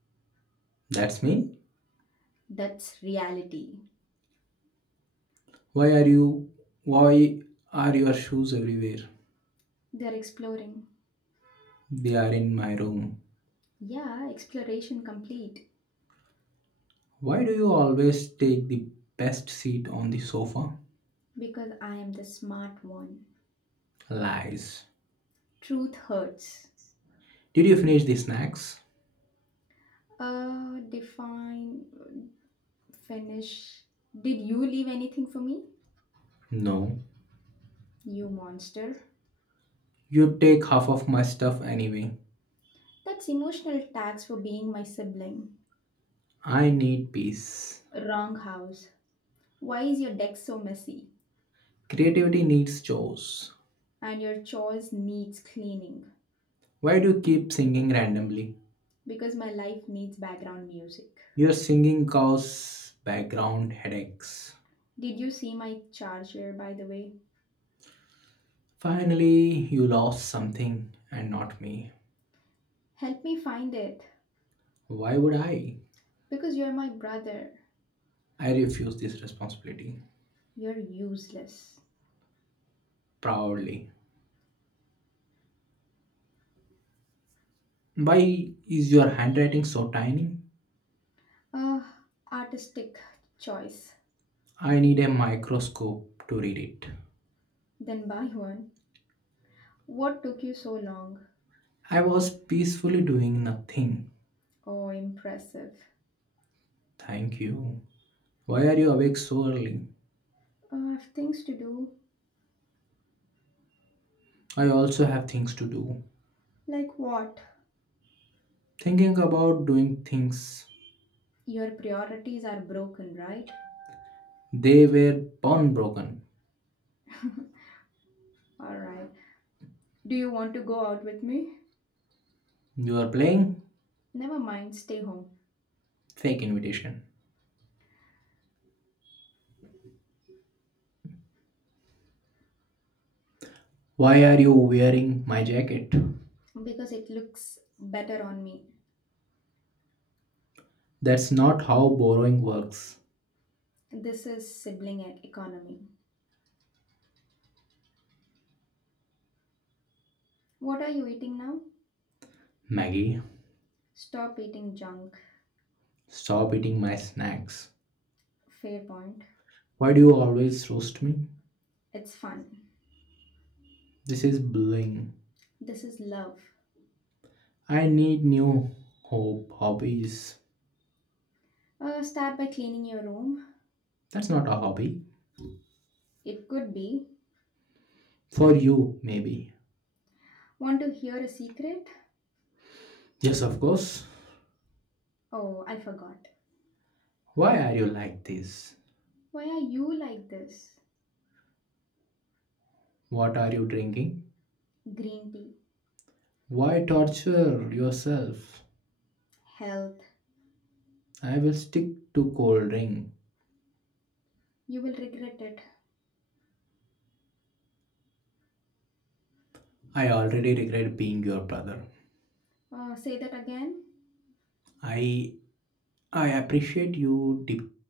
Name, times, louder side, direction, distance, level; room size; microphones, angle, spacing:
voice 1, 0.9-1.4 5.7-6.4 6.9-7.3 7.7-9.1 11.9-13.1 17.2-18.9 19.2-20.7 24.1-24.8 27.5-28.8 36.5-36.9 40.1-42.1 46.4-47.8 51.9-53.5 56.8-58.5 61.4-64.5 68.8-70.8 71.1-71.8 74.9-75.7 78.4-79.9 83.2-83.8 88.0-90.3 94.6-95.9 96.3-96.9 101.8-104.0 107.0-107.7 108.5-109.8 114.6-116.0 118.8-120.6 123.5-124.3 124.5-126.1 129.0-129.1 132.8-133.5 136.2-136.9 144.0-146.1 151.0-152.9 162.7-163.2 166.1-167.6 169.8-171.2 174.1-175.0 177.7-178.7 179.0-180.3 184.1-184.9 185.4-185.5 188.3-189.4 192.7-192.9 193.2-194.1 197.4-198.7 203.1-204.1 206.5-208.3 211.2-211.8 212.1-213.0 219.9-221.8 224.8-225.3 226.1-227.6, right 1 dB, 45° right, 0.8 m, -23 dB
voice 2, 2.5-3.7 9.9-10.8 13.8-15.5 21.4-23.2 25.6-26.7 30.2-32.3 33.1-33.8 34.1-35.7 38.0-39.0 43.1-45.5 47.9-48.9 49.6-51.1 54.0-56.0 59.1-61.3 65.0-67.1 73.0-74.2 76.3-77.5 80.6-81.8 91.3-92.0 92.3-94.0 97.8-98.7 99.5-101.3 104.7-105.9 110.7-111.9 116.7-117.5 121.5-123.5 127.1-127.8 128.6-129.3 130.0-131.6 134.1-135.3 146.5-148.6 153.9-155.7 160.6-161.7 164.0-165.4 168.5-169.3 171.9-172.4 175.6-176.5 181.8-183.5 186.2-187.1 190.2-192.0 195.3-196.1 199.3-200.7 204.9-205.5 209.5-210.1 214.7-215.7 219.8-220.0 222.7-223.8, left 2 dB, 20° left, 0.6 m, -35 dB
4.5 x 4.2 x 2.3 m
head